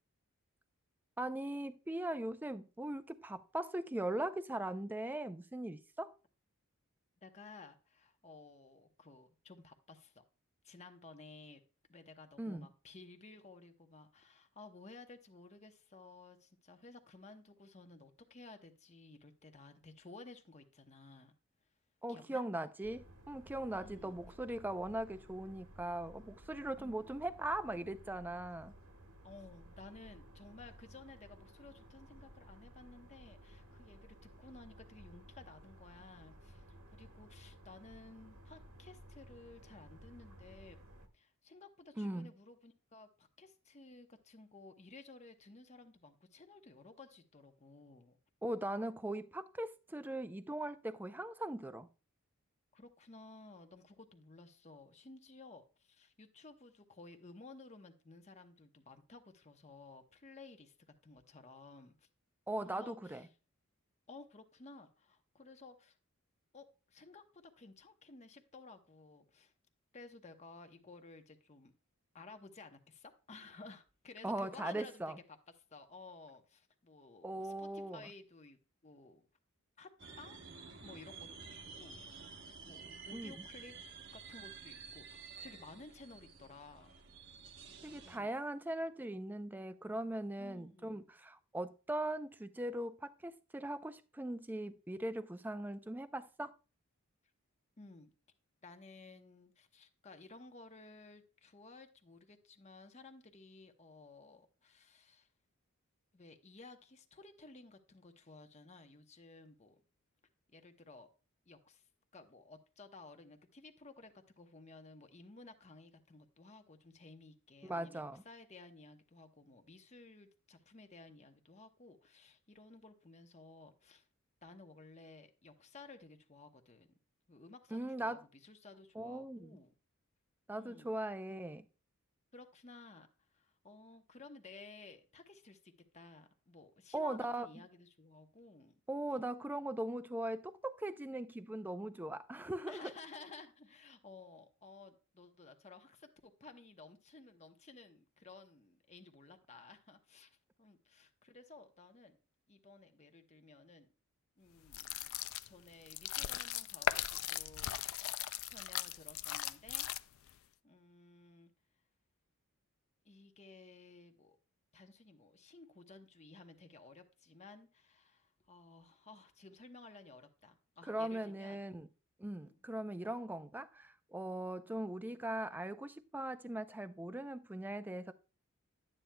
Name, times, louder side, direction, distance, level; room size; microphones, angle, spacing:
voice 1, 1.2-6.1 12.4-12.7 22.0-28.7 42.0-42.3 48.4-51.9 62.5-63.2 74.2-75.2 77.2-78.0 83.1-83.4 87.8-96.5 117.6-118.2 127.7-128.2 129.0-129.6 130.5-131.7 136.9-137.5 138.9-142.9 170.9-171.9 172.2-178.1, right 1 dB, 10° right, 0.4 m, -40 dB
voice 2, 7.2-10.2 10.6-11.6 11.9-21.3 22.1-22.4 23.8-24.2 26.8-27.2 29.2-40.8 41.1-48.2 52.7-60.8 61.0-62.1 62.6-63.2 64.1-66.0 66.5-69.5 69.9-71.7 72.1-75.1 75.7-79.3 79.8-80.4 80.8-82.0 82.6-83.8 84.1-86.9 88.0-88.4 90.4-91.0 97.8-98.1 98.6-105.3 106.1-109.8 110.5-111.1 111.5-111.9 112.1-124.1 124.4-126.9 127.3-129.7 130.5-130.9 131.3-131.5 132.3-138.7 142.7-152.2 152.5-153.9 154.4-157.8 158.4-159.9 160.6-161.5 163.0-164.4 164.7-171.6 172.5-172.6, left 3 dB, 30° left, 0.8 m, -56 dB
sound 1, 22.8-41.1, equal, 75° right, 1.4 m, -57 dB
sound 2, 80.0-88.2, right 5 dB, 55° right, 0.9 m, -52 dB
sound 3, 154.7-160.3, left 12 dB, 70° left, 0.3 m, -38 dB
11.5 x 8.7 x 2.2 m
head